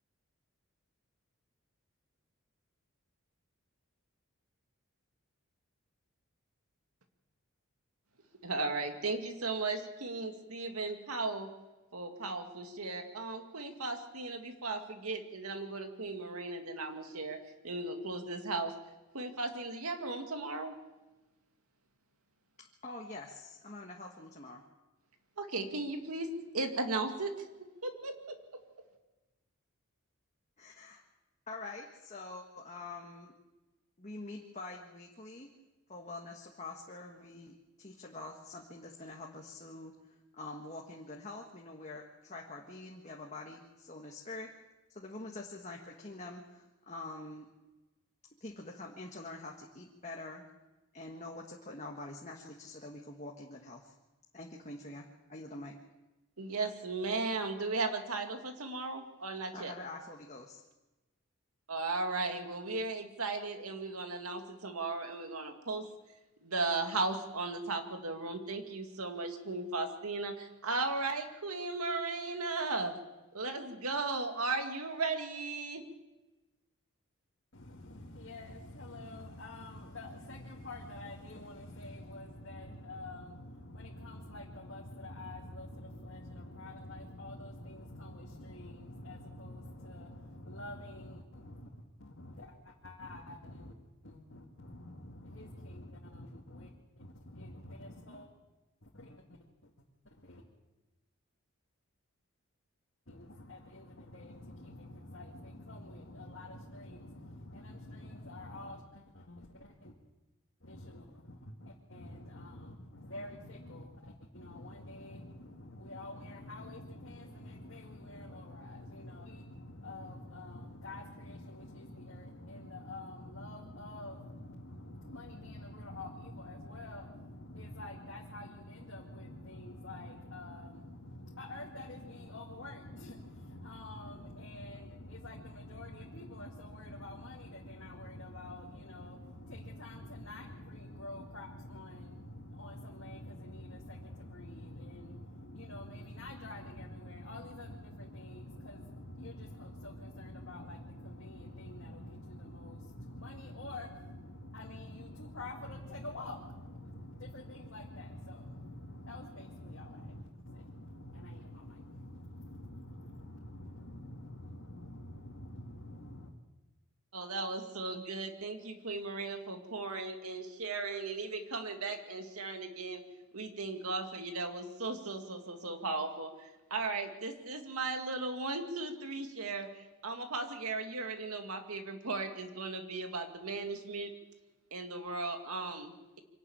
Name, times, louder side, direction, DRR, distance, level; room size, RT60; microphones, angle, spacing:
voice 1, 8.4-11.5 11.9-17.4 17.6-18.7 19.1-20.7 25.4-27.5 27.8-28.4 56.4-59.7 61.7-65.9 66.4-72.9 73.3-75.8 167.1-173.0 173.3-184.1 184.7-186.2, right 3 dB, 85° right, 5 dB, 2.3 m, -36 dB
voice 2, 22.8-24.6 30.6-31.0 31.5-33.3 34.0-35.5 35.9-44.5 44.9-47.5 48.4-50.4 50.9-53.9 54.3-55.8 59.5-60.6, left 2 dB, 30° left, 0 dB, 1.6 m, -46 dB
voice 3, 77.5-93.8 94.0-98.3 98.8-100.4 103.1-109.9 110.6-166.3, left 1 dB, 55° left, -3 dB, 2.3 m, -47 dB
25.0 x 12.0 x 8.8 m, 1.1 s
head